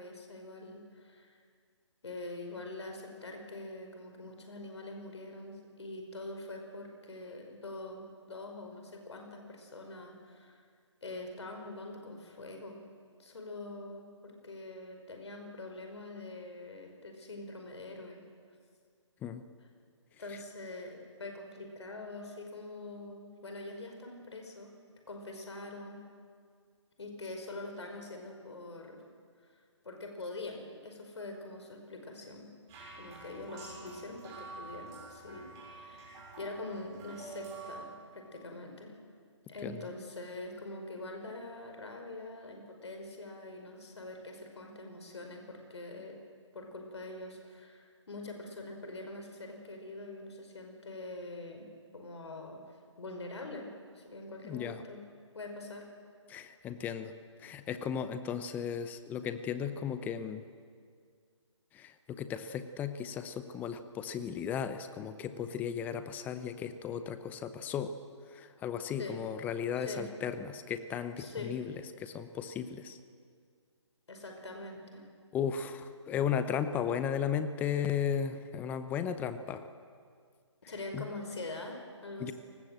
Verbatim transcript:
Eso igual, eh, igual aceptar que como que muchos animales murieron y todo fue porque dos, dos o no sé cuántas personas eh, estaban jugando con fuego, solo porque tenían problemas de, del síndrome de héroe. Mm. Entonces fue complicado, así como, bueno, ellos ya están presos, confesaron y que solo lo estaban haciendo por, porque podían. Eso fue como su explicación, como que ellos lo hicieron porque pudieron, así. Y era como una secta prácticamente. Entiendo. Entonces como que igual da rabia, da impotencia y no saber qué hacer con estas emociones porque por culpa de ellos muchas personas perdieron a sus seres queridos y uno se siente como vulnerable, así que en cualquier momento yeah. puede pasar. Entiendo. Es como, entonces, lo que entiendo es como que lo que te afecta quizás son como las posibilidades, como qué podría llegar a pasar ya que esto otra cosa pasó. Algo así, sí. como realidades sí. alternas que están disponibles, sí. que son posibles. Exactamente. Uf, es una trampa buena de la mente, es una buena trampa. ¿Sería como ansiedad? Yo,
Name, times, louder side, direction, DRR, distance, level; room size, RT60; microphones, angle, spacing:
voice 1, 0.0-1.4 2.0-10.6 11.0-12.8 13.2-18.2 20.2-24.7 25.1-26.0 27.0-29.0 29.8-32.5 33.0-39.0 39.5-46.2 46.5-51.7 51.9-52.6 53.0-53.7 53.9-55.0 55.3-55.9 69.0-69.2 69.7-70.1 71.2-71.5 74.1-75.1 80.7-82.3, left 2 dB, 65° left, 3 dB, 5.2 m, -44 dB
sound 1, 32.7-37.8, right 3 dB, 20° right, 6.7 m, -48 dB
voice 2, 54.4-54.8 56.3-57.1 57.4-60.4 61.7-67.9 68.3-73.0 75.3-79.6 80.9-81.1 82.2-82.3, left 8 dB, 10° left, 10 dB, 0.8 m, -35 dB
29.0 x 19.5 x 7.8 m, 2.1 s
figure-of-eight pair, 145°, 16 cm